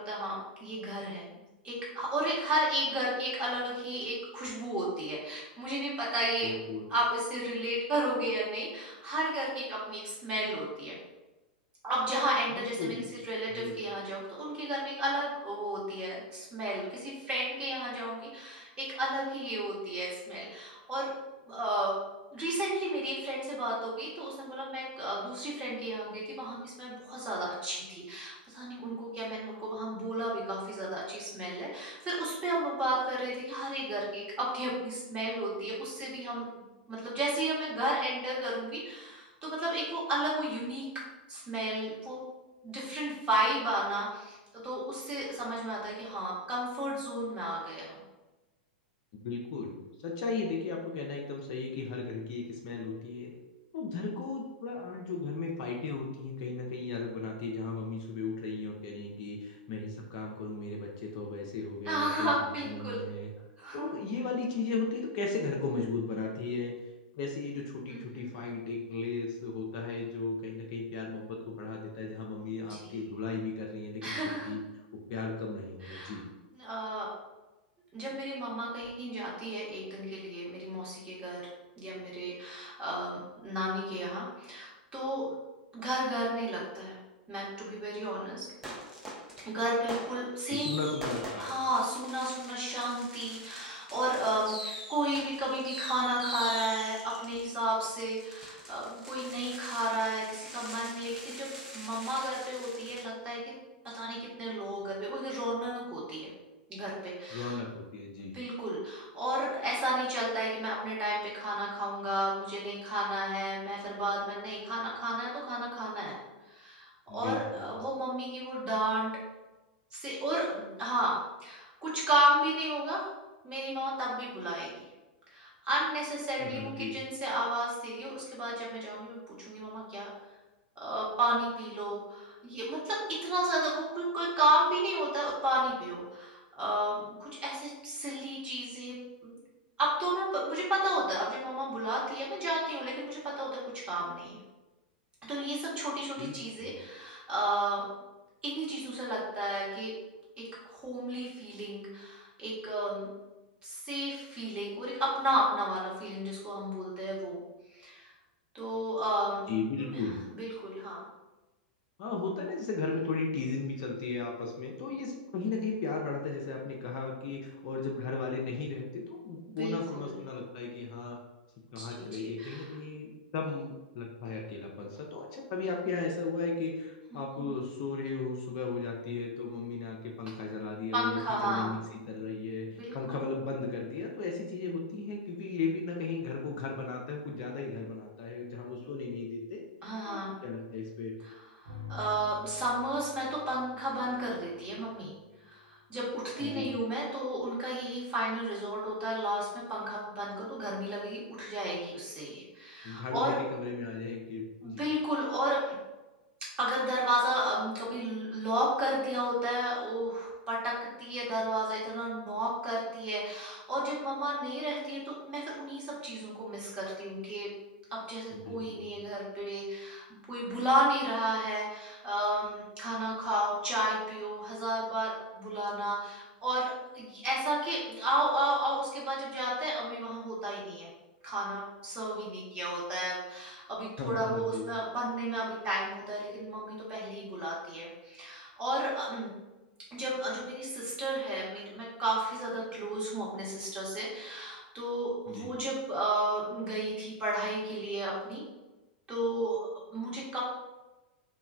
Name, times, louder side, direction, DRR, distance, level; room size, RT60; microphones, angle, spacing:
voice 1, 0.0-6.5 6.9-11.0 11.8-21.1 21.5-21.9 22.3-40.8 41.3-42.2 42.6-44.4 44.6-48.0 61.8-63.0 63.6-63.9 67.9-68.4 72.7-73.1 74.0-74.5 75.8-76.2 76.5-77.1 77.9-81.4 81.8-85.3 85.7-87.0 87.3-88.5 89.4-90.8 91.4-101.5 101.7-103.5 103.9-106.3 106.7-107.6 108.2-116.2 116.5-119.1 119.9-123.1 123.4-124.7 125.3-130.1 130.8-138.9 139.2-139.4 139.8-143.5 143.7-144.4 145.2-147.9 148.4-149.9 150.4-153.1 153.6-157.4 157.7-158.1 158.5-159.4 159.8-160.0 160.3-161.0 169.6-170.1 171.7-172.7 177.1-177.5 180.9-181.8 182.7-183.2 189.8-190.3 191.2-195.1 195.4-203.4 204.6-205.8 206.6-217.5 217.9-230.9 231.2-239.3 239.9-248.4 249.1-250.4, right 1 dB, 20° right, -6 dB, 1.1 m, -33 dB
voice 2, 6.4-6.9 12.5-13.2 13.5-13.7 49.1-53.3 53.7-62.3 62.6-63.3 63.7-66.7 67.2-74.6 75.1-76.2 90.5-91.6 107.3-108.3 117.1-117.7 126.4-127.0 146.2-146.7 159.5-160.2 162.0-171.2 171.7-182.7 182.9-189.6 190.0-191.1 196.4-196.7 202.8-204.8 218.3-218.9 234.0-234.6 245.3-245.5, left 4 dB, 50° left, 0 dB, 0.5 m, -36 dB
sound 1, 88.6-89.5 89.9-103.0, equal, 5° right, 0.5 m, -43 dB
sound 2, 191.6-195.7 196.3-196.9, left 4 dB, 70° right, 0.7 m, -49 dB
3.0 x 2.2 x 2.4 m, 1.1 s
figure-of-eight pair, 100°, 5 cm